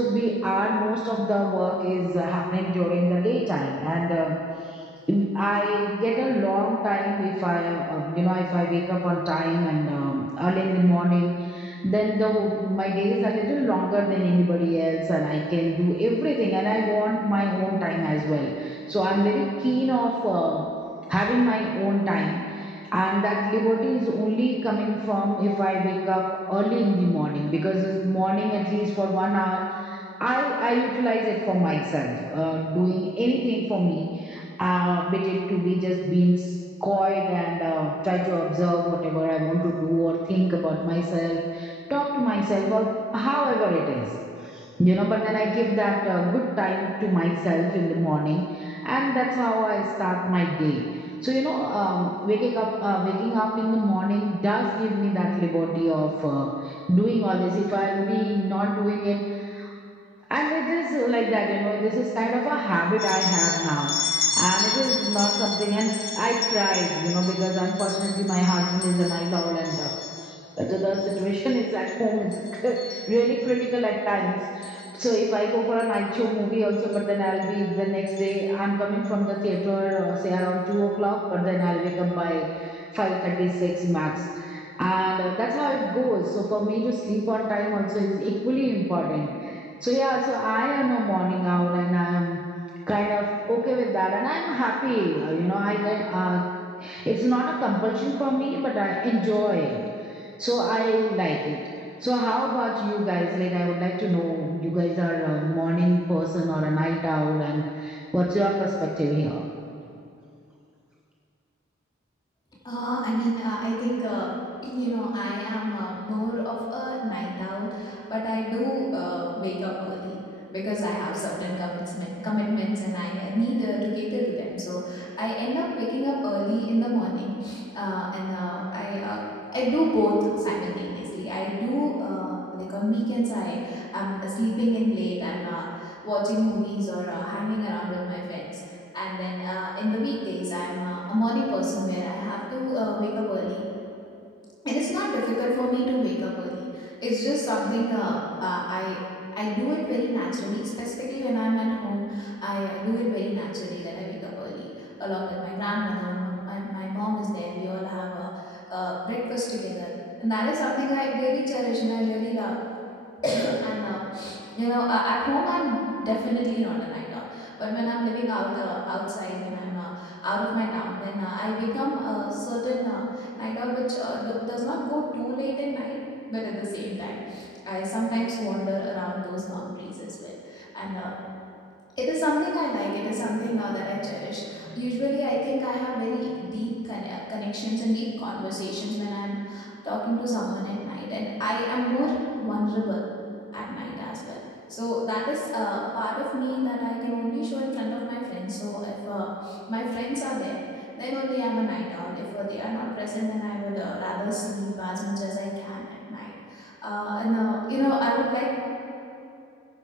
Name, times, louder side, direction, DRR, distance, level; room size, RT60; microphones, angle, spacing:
voice 1, 0.0-20.6 21.1-36.5 36.8-44.1 44.4-59.7 60.3-69.9 70.2-92.4 92.9-96.5 96.8-109.5, equal, 5° right, -4 dB, 1.0 m, -24 dB
sound 1, 63.0-70.3 70.8-71.2 71.5-71.9 72.3-73.7 74.6-74.9 75.8-76.0 76.9-77.0 77.4-77.5 78.1-78.3, left 6 dB, 50° left, 1.6 m, -30 dB
voice 2, 112.6-114.4 114.6-120.2 120.5-129.2 129.5-143.6 144.6-149.0 149.3-159.9 160.2-162.6 163.2-176.0 176.3-181.1 182.0-193.0 193.5-194.4 194.7-208.5, equal, 20° left, -5 dB, 3.6 m, -28 dB
22.5 x 10.0 x 5.2 m, 2.5 s
head